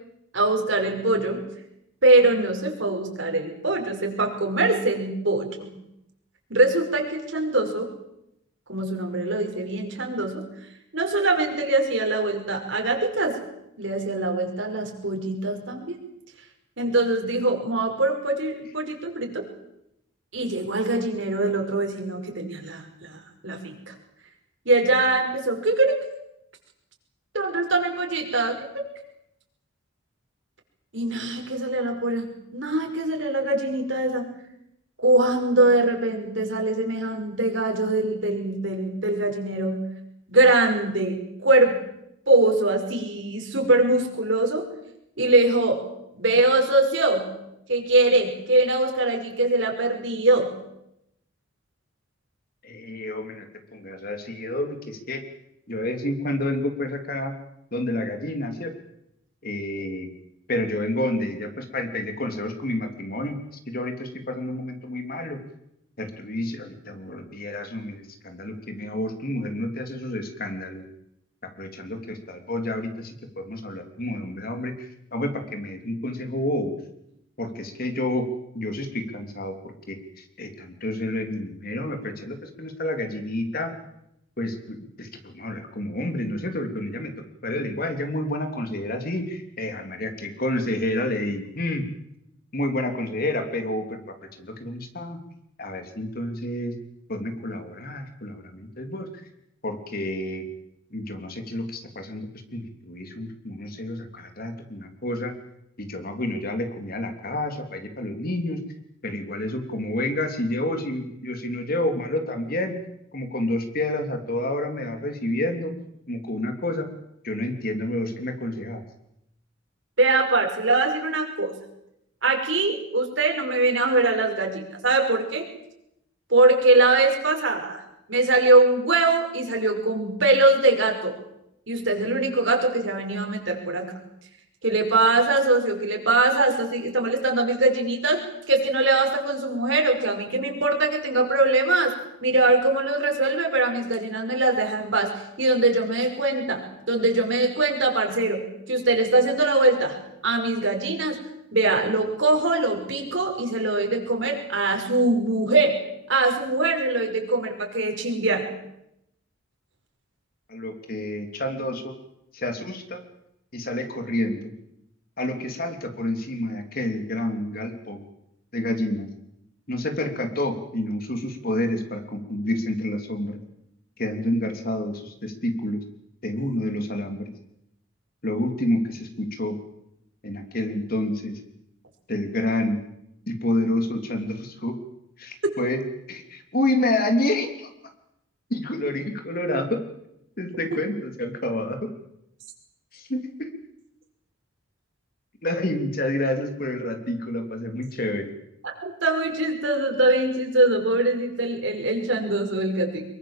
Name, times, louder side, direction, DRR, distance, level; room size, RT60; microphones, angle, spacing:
voice 1, 0.3-1.4 2.0-5.7 6.5-7.9 8.7-10.4 10.9-13.4 13.8-16.0 16.8-19.5 20.3-23.9 24.7-25.9 27.3-28.6 30.9-34.3 35.0-39.8 40.3-41.8 42.3-44.7 45.2-45.8 46.2-47.3 47.7-50.5 120.0-121.5 122.2-125.4 126.3-127.8 128.1-131.2 131.7-133.9 134.6-141.9 142.2-150.0 150.2-151.2 151.5-155.8 156.1-158.5 198.8-203.0, right 2 dB, 80° right, 3 dB, 5.4 m, -22 dB
voice 2, 52.6-53.5 53.7-55.2 55.7-57.3 57.7-58.7 59.4-60.1 60.5-63.4 63.7-65.4 66.0-70.8 71.4-74.7 75.1-76.8 77.4-78.3 78.6-83.7 84.4-87.1 87.4-91.9 92.5-94.0 94.4-95.2 95.6-96.8 97.1-99.1 99.6-100.4 100.9-105.3 105.8-108.6 109.0-112.8 113.1-115.7 116.1-116.9 117.2-118.8 160.5-161.9 162.3-163.0 163.5-164.4 165.2-168.1 168.5-169.1 169.7-173.4 174.0-175.8 176.2-177.3 178.2-179.6 180.2-181.4 182.1-182.8 183.3-184.8 185.2-187.7 188.5-189.8 190.4-191.9 192.9-193.5 195.4-198.3, left 1 dB, 50° left, 6 dB, 3.3 m, -29 dB
24.0 x 22.5 x 7.4 m, 0.81 s
head